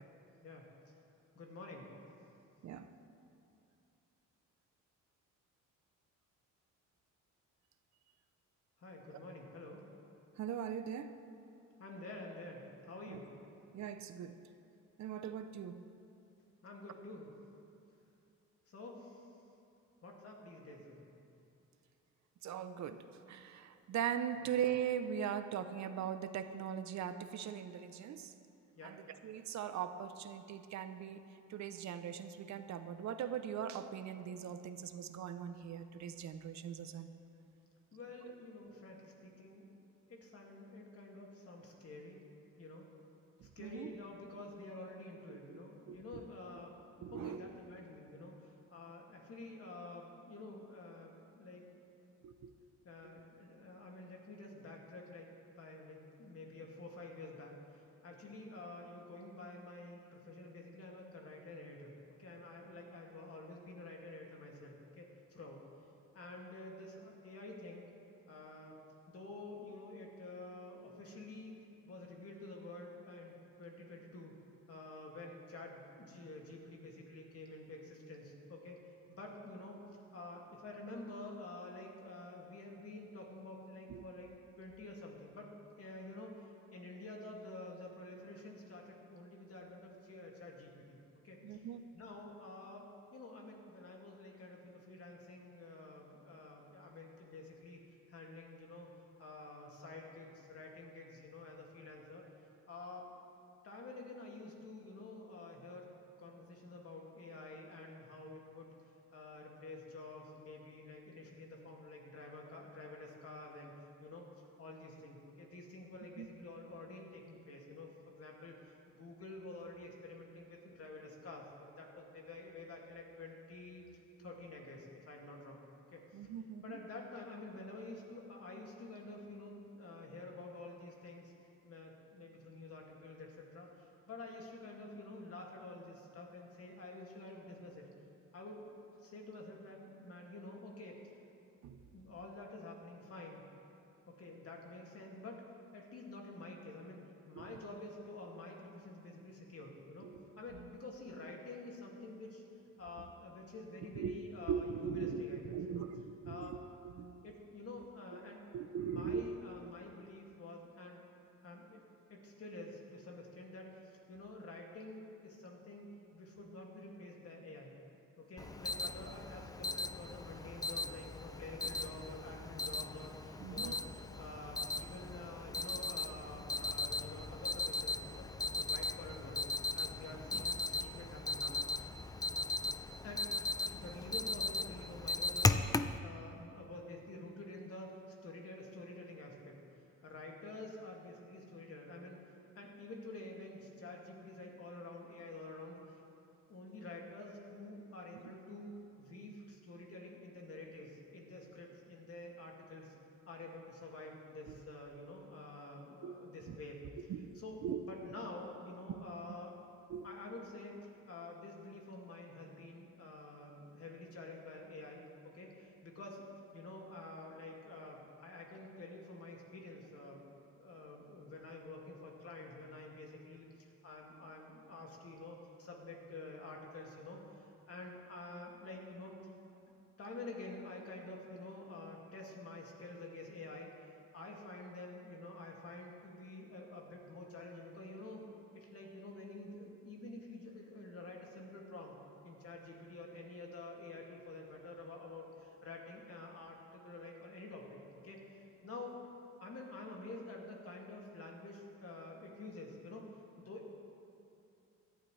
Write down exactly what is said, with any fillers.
Yeah. Good morning. Yeah. Hi, good morning. Hello. Hello, are you there? I'm there, I'm there. How are you? Yeah, it's good. And what about you? I'm good too. So, what's up these days? It's all good. Then today we are talking about the technology, artificial intelligence, and the Yeah. threats or opportunity it can be today's generations. We can talk about. What about your opinion? These all things is what's going on here today's generations as well. Well, you know, frankly speaking, it find it kind of sounds scary, you know. Scary now because we are already into it, you know. You know, uh, okay, that reminds me, you know. Uh, actually, uh, you know, uh, like uh, l- uh, I mean, let me just backtrack like by like maybe a four five years back. Actually, uh, you know, going by my profession, basically, I'm a c- writer and editor. Okay, I'm I like I've always been a writer and editor myself. Okay, throughout, and uh, this uh, A I thing, uh, though you know it uh, officially was revealed to the world uh, in twenty twenty-two. Uh, when Chat G- uh, G P T basically came into existence, okay, but you know, uh, if I remember, uh, like uh, we have been talking about like for like twenty or something. But uh, you know, in India, the, the the proliferation started only with the advent of Ch- uh, Chat G P T. Okay, Mm-hmm. now uh, you know, I mean, when I was like kind of you know freelancing, uh, uh, I mean, j- basically handling you know uh, side gigs, writing gigs, you know, as a freelancer. Uh, Time and again I used to you know uh, hear conversations about AI and how it would uh, replace jobs, maybe like initially in the form of like driver car, driverless cars, and you know all these things. Okay, these things were like basically all already taking place. You know, for example, Google was already experimenting with driverless cars. You know, that was way back, way back in like twenty thirteen, I guess, if I'm not wrong. Okay, but at that time, I mean, whenever I used to I used to kind of you know uh, hear about all these things, uh, maybe through news articles, etc. But I used to kind of you know laugh at all this stuff and say, I used to kind of dismiss it. I would say to myself that, man, you know okay, all that is happening fine. Okay, that makes sense, but at least not in my case. I mean, my job is or my profession is basically secured. You know, I mean, because see, writing is something which, uh, which is very, very uh, humanistic, I guess. You know, uh, it you know uh, and my uh, my belief was, and um, it it still is to some extent, that you know writing is something which would not be replaced by A I. Okay, like other uh, as compared to other mundane jobs like you know clerical jobs or admin jobs, or you know uh, even uh, you know uh, uh, you know other professions, you know the white collar ones, as we are seeing seeing it happen now. And the reason was you know really was my was like uh, m- uh, was basically rooted in the storytelling storytelling aspect. Writers are basically storytellers. I mean, and even today when chat gpt is like all around, AI is all around, only writers who are able to weave storytelling in the narratives, in their scripts, in their articles, are able to survive this uh, you know uh, uh, this wave. So but now you know uh, I, I would say uh, this belief of mine has been um, heavily challenged by A I. Okay, because you know, uh, like uh, I, I can tell you from my experience. Uh, uh, when I'm working for clients, when I basically I'm I'm asked to you know submit uh, articles, you know, and uh, like you know time and again I kind of you know uh, test my skills against AI. I I find them, you know, I find to be a, a bit more challenging, because you know it's like, you know, when you ju- even if you ju- uh, write a simple prompt in chat gpt or any other AI tool for that matter about, about writing uh, article, or like on any topic. Okay, now i mean I'm amazed at the kind of language uh, it uses, you know, though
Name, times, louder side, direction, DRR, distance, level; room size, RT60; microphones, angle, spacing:
voice 1, 0.4-0.9 1.4-1.9 8.8-9.8 11.8-13.3 16.6-17.3 18.7-19.2 20.0-21.0 28.8-29.0 37.9-39.7 40.1-42.2 42.6-42.9 43.6-51.6 52.8-55.3 55.6-61.9 62.2-65.6 66.1-67.8 68.3-68.7 69.1-71.5 71.8-73.3 73.6-74.3 74.7-78.8 79.1-79.8 80.1-85.5 85.8-91.0 91.2-91.6 91.9-92.9 93.1-97.8 98.1-98.9 99.2-102.2 102.7-103.1 103.6-105.9 106.2-108.7 109.1-113.7 114.0-114.3 114.6-123.8 124.2-125.6 125.9-126.0 126.6-131.3 131.6-137.9 138.3-138.6 139.0-141.0 141.9-143.4 144.1-145.4 145.7-147.0 147.3-150.1 150.4-152.4 152.8-155.8 156.3-156.6 157.2-158.4 158.8-161.0 161.4-161.8 162.1-167.8 168.2-173.8 174.2-178.3 178.6-179.5 179.7-181.9 183.0-183.3 183.7-185.7 186.0-189.6 190.0-192.2 192.5-196.0 196.5-198.7 199.0-202.9 203.3-206.8 207.4-209.6 210.0-210.8 211.1-216.2 216.5-220.2 220.6-229.2 230.0-238.3 238.5-241.9 242.2-247.8 248.0-249.0 249.4-253.1 253.4-253.7, left 2 dB, 50° left, 0 dB, 2.3 m, -49 dB
voice 2, 2.6-2.9 10.4-11.1 13.1-13.2 13.7-14.4 15.0-15.9 22.4-28.3 28.8-31.2 31.5-37.1 38.2-38.3 43.4-43.9 45.3-45.6 45.9-46.2 47.0-47.4 52.2-52.6 53.0-53.1 83.9-84.0 91.4-91.9 116.2-116.3 126.1-126.8 141.6-141.8 147.4-147.5 150.0-150.2 150.5-150.7 153.0-153.1 153.9-154.2 154.5-157.2 158.1-158.2 158.5-159.3 173.4-173.8 183.7-183.8 198.1-198.3 204.5-204.6 206.0-206.2 206.5-206.6 207.1-207.8 208.9-209.0 209.9-210.1, right 8 dB, 70° right, 10 dB, 0.7 m, -40 dB
Alarm, 168.4-186.0, left 2 dB, 10° left, 0.4 m, -38 dB
17.5 x 12.0 x 3.3 m, 2.7 s
cardioid pair, 90°, 30 cm